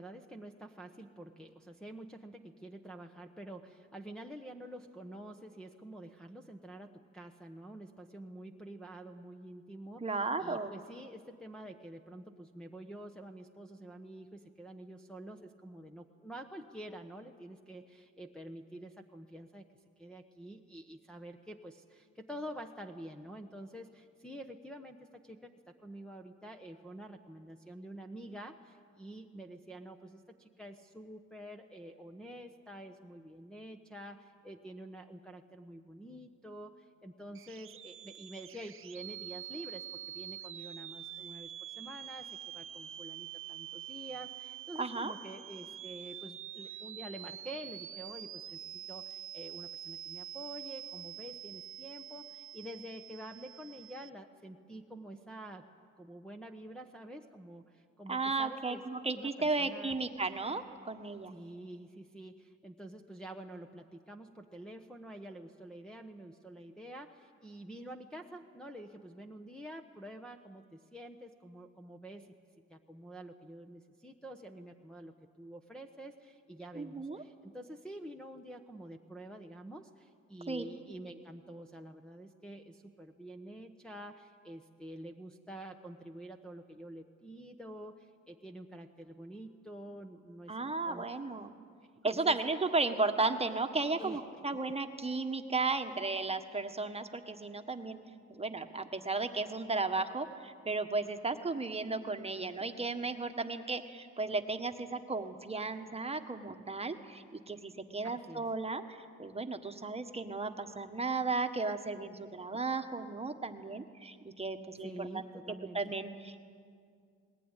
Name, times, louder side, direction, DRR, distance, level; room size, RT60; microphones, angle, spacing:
voice 1, 0.0-19.7 20.0-55.7 56.0-58.8 59.1-60.0 61.3-72.3 72.7-91.0 92.1-92.4 94.0-94.2 108.0-108.5 114.8-115.8, right 1 dB, 5° left, 1 dB, 1.1 m, -48 dB
voice 2, 10.0-10.7 44.8-45.1 58.1-61.3 76.7-77.2 80.5-80.7 90.5-91.5 92.0-98.0 98.3-115.2 115.7-116.4, right 3 dB, 20° right, 7 dB, 1.5 m, -34 dB
sound 1, 37.3-54.1, right 11 dB, 45° right, 0.6 m, -46 dB
20.0 x 19.0 x 9.9 m, 2.2 s
cardioid pair, 90°, 30 cm